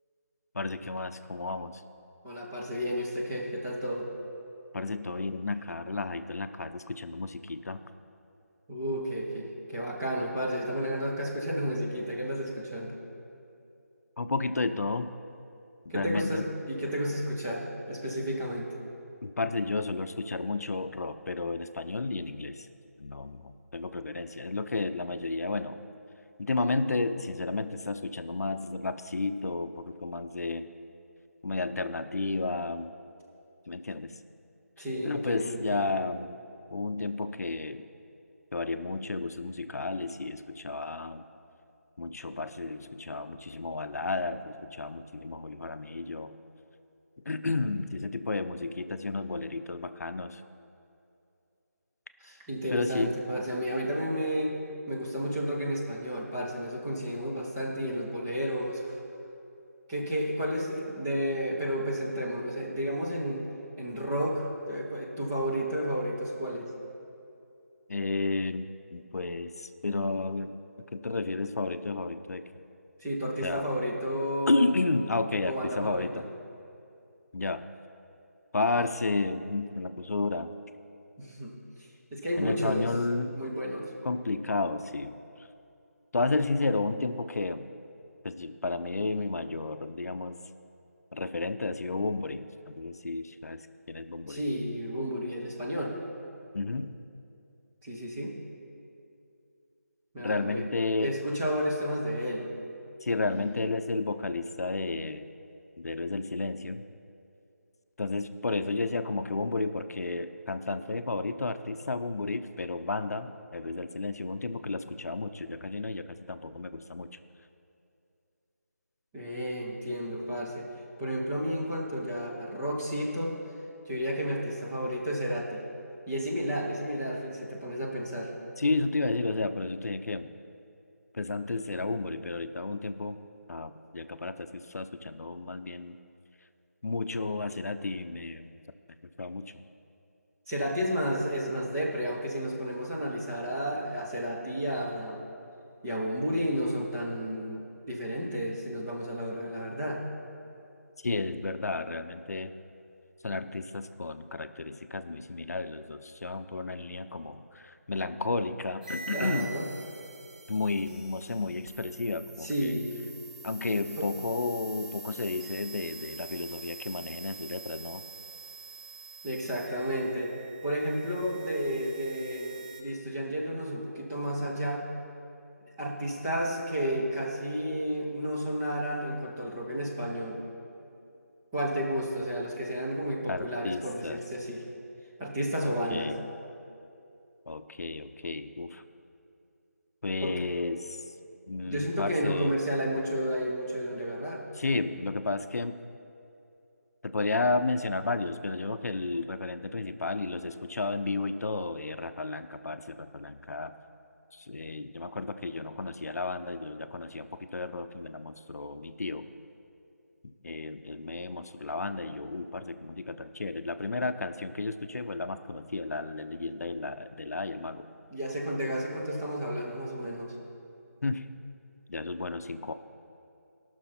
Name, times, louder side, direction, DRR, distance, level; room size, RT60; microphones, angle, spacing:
voice 1, 0.5-1.8 4.7-7.8 14.2-15.1 15.8-16.5 19.2-22.7 23.0-25.8 26.4-30.7 31.4-32.9 33.7-34.2 35.0-36.4 36.7-37.9 38.5-41.3 42.0-46.3 47.2-50.4 52.7-53.2 67.9-70.6 70.9-72.5 73.4-73.7 74.5-76.3 77.3-77.7 78.5-80.5 82.4-83.3 84.0-85.5 86.1-87.7 88.2-90.4 91.1-94.5 96.5-97.0 100.2-101.2 103.0-105.3 105.8-106.9 108.0-117.2 128.6-130.3 131.1-133.2 133.5-136.0 136.8-138.6 139.2-139.6 151.0-152.5 153.2-159.5 160.5-162.8 163.4-168.0 183.3-184.3 185.6-186.2 187.5-188.8 190.0-191.0 191.5-192.6 194.5-195.8 197.0-203.8 204.3-209.3 210.2-217.9 221.0-221.3 221.9-222.7, left 3 dB, 70° left, 10 dB, 0.5 m, -32 dB
voice 2, 2.2-4.1 8.7-13.0 15.9-18.8 34.8-35.9 52.2-54.5 54.9-59.0 59.9-63.4 63.8-66.7 73.0-74.8 75.4-76.1 81.2-82.9 83.3-83.9 94.3-95.9 97.8-98.3 100.1-100.6 101.0-102.5 103.3-103.6 119.1-120.7 121.0-123.4 123.9-125.6 126.1-128.3 140.5-145.2 145.8-150.0 159.1-159.6 162.4-163.0 164.0-164.1 169.2-170.3 170.6-174.8 175.8-180.4 181.5-184.7 185.2-186.1 190.2-190.3 191.6-194.4 218.1-220.3, equal, 5° right, -6 dB, 0.4 m, -32 dB
sound 1, 158.8-172.8, right 4 dB, 30° right, 0.9 m, -46 dB
18.5 x 6.2 x 4.3 m, 2.6 s
figure-of-eight pair, 175°, 9 cm